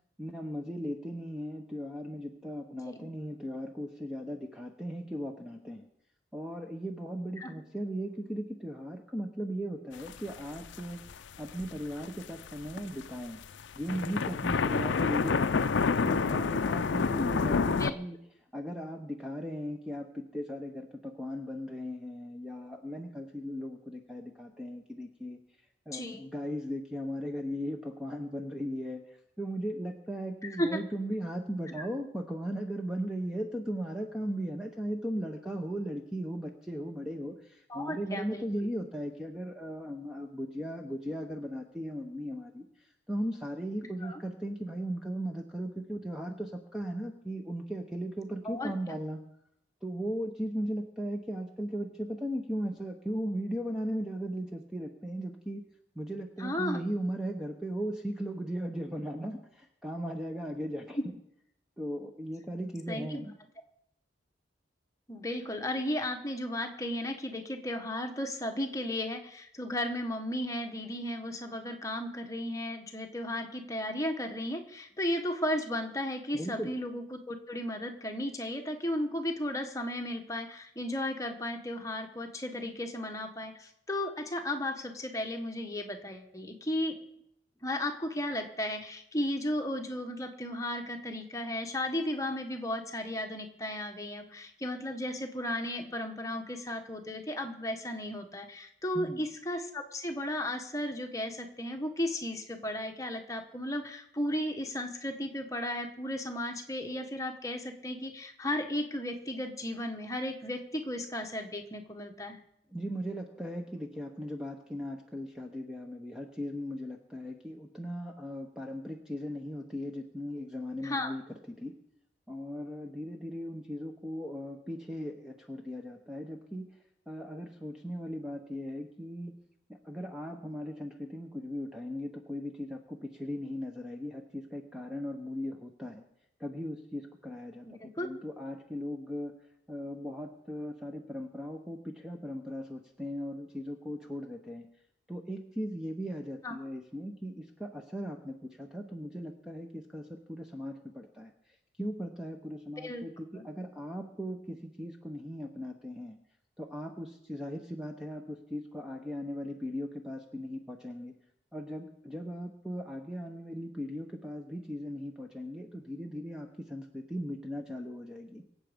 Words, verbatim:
ना मज़े लेते नहीं हैं, त्योहार में जितना अपनाते जी। नहीं हैं त्योहार को, उससे ज़्यादा दिखाते हैं कि वो अपनाते हैं। और ये बहुत बड़ी हाँ, समस्या भी है क्योंकि देखिए त्योहार का मतलब ये होता है कि आप अपने परिवार के साथ समय बिताएँ। ये नहीं कि अपने परिवार को दूर रखें। आपके पास ये सुविधा है बिल्कुल। कि अगर आप दिखा रहे हैं कि आप इतने सारे घर पे पकवान बन रहे हैं या मैंने काफ़ी लोगों को देखा है, दिखाते हैं कि देखिए अ, जी। गाइस देखिए हमारे घर ये-ये पकवान बन रही है। तो मुझे लगता है कि भाई तुम भी हाथ बटाओ, पकवान अगर बन रही है तो तुम्हारा काम भी है ना, चाहे तुम लड़का हो, लड़की हो, बच्चे हो, बड़े हो। और हमारे क्या, घरों में तो बिल्कुल। यही होता है कि अगर अ, म भुजिया गुजिया अगर बनाती है मम्मी हमारी, तो हम सारे ही कोशिश हाँ, करते हैं कि भाई उनका भी मदद करो क्योंकि वो त्योहार तो सबका है ना कि उनके अकेले के ऊपर क्यों और काम क्या। डालना। तो वो चीज़ मुझे लगता है कि आजकल के बच्चे पता नहीं क्यों ऐसा क्यों वीडियो बनाने में ज़्यादा दिलचस्पी रखते हैं, जबकि मुझे लगता है कि हाँ, यही उम्र है घर पे हो, सीख लो गुजिया-वुजिया बनाना, काम आ जाएगा आगे जाके। तो ये सारी चीज़ें सही हैं। बात है। बिल्कुल, और ये आपने जो बात कही है ना कि देखिए त्योहार तो सभी के लिए है, तो घर में मम्मी हैं, दीदी हैं, वो सब अगर काम कर रही हैं, जो है त्योहार की तैयारियाँ कर रही हैं, तो ये तो फ़र्ज़ बनता है कि बिल्कुल, सभी लोगों को थोड़ी-थोड़ी मदद करनी चाहिए ताकि उनको भी थोड़ा समय मिल पाए, एन्जॉय कर पाएँ त्योहार को, अच्छे तरीके से मना पाएँ। तो अच्छा, अब आप सबसे पहले मुझे ये बताइए कि अ, आपको क्या लगता है कि ये जो अ, जो मतलब त्योहार का तरीका है, शादी-विवाह में भी बहुत सारी आधुनिकताएँ आ गई हैं अब, कि मतलब जैसे पुराने परंपराओं के साथ होते थे, अब वैसा नहीं होता है। तो हुँ। इसका सबसे बड़ा असर जो कह सकते हैं, वो किस चीज़ पे पड़ा है? क्या लगता है आपको? मतलब पूरी इस संस्कृति पे पड़ा है, पूरे समाज पे, या फिर आप कह सकते हैं कि हर एक व्यक्तिगत जीवन में, हर एक व्यक्ति को इसका असर देखने को मिलता है? जी, मुझे लगता है कि देखिए आपने जो बात की ना आजकल शादी-ब्याह में भी हर चीज़ में मुझे लगता है कि उतना अ, पारंपरिक चीज़ें नहीं होती है जितनी एक ज़माने में हाँ, हुआ करती थी। और धीरे-धीरे उन चीज़ों को अ, पीछे अ, छोड़ दिया जाता है जबकि अ, अगर सोचने वाली बात ये है कि अगर आप हमारी संस्कृति में कुछ भी उठाएँगे तो कोई भी चीज़ आपको पिछड़ी नहीं नज़र आएगी, हर चीज़ का एक कारण और मूल्य होता है, तभी उस चीज़ को कराया जाता था। बिल्कुल। परंतु आज के लोग अ, बहुत सारी परंपराओं को पिछड़ा परंपरा सोचते हैं और उन चीज़ों को छोड़ देते हैं। तो एक चीज़ ये भी आ हाँ, जाती है इसमें कि इसका असर आपने पूछा था, तो मुझे लगता है कि इसका असर पूरे समाज पे पड़ता है। क्यों पड़ता है पूरे समाज पे? क्योंकि बिल्कुल। अगर आप किसी चीज़ को नहीं अपनाते हैं, तो आप उस च ज़ाहिर-सी बात है आप उस चीज़ को आगे आने वाली पीढ़ियों के पास भी नहीं पहुँचाएँगे। और जब जब आप आगे आने वाली पीढ़ियों के पास भी चीज़ें नहीं पहुँचाएँगे, तो धीरे-धीरे आपकी संस्कृति मिटना चालू हो जाएगी।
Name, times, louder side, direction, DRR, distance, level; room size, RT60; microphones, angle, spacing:
voice 1, 0.2-5.9 6.3-13.4 13.8-15.6 15.9-18.2 18.5-25.4 25.9-29.0 29.4-49.2 49.8-55.6 56.0-61.0 61.8-63.3 76.3-76.7 98.9-99.2 112.7-121.2 121.6-121.7 122.3-126.7 127.1-129.3 129.8-136.1 136.4-139.3 139.7-144.7 145.1-151.3 151.8-156.2 156.6-161.1 161.5-168.4, equal, 5° right, 2 dB, 0.9 m, -37 dB
sound 1, 10.0-11.1 11.5-13.1 13.4-13.5 13.8-17.9, left 5 dB, 75° left, 0.5 m, -28 dB
voice 2, 30.4-30.8 31.8-31.9 37.7-38.4 44.0-44.2 48.4-48.7 56.4-56.8 60.9-61.0 62.9-63.2 65.1-87.0 87.6-112.4 120.8-121.1 137.6-138.1 146.4-146.6 152.8-153.0, left 1 dB, 15° left, 4 dB, 1.4 m, -35 dB
23.5 x 8.1 x 5.2 m, 0.76 s
head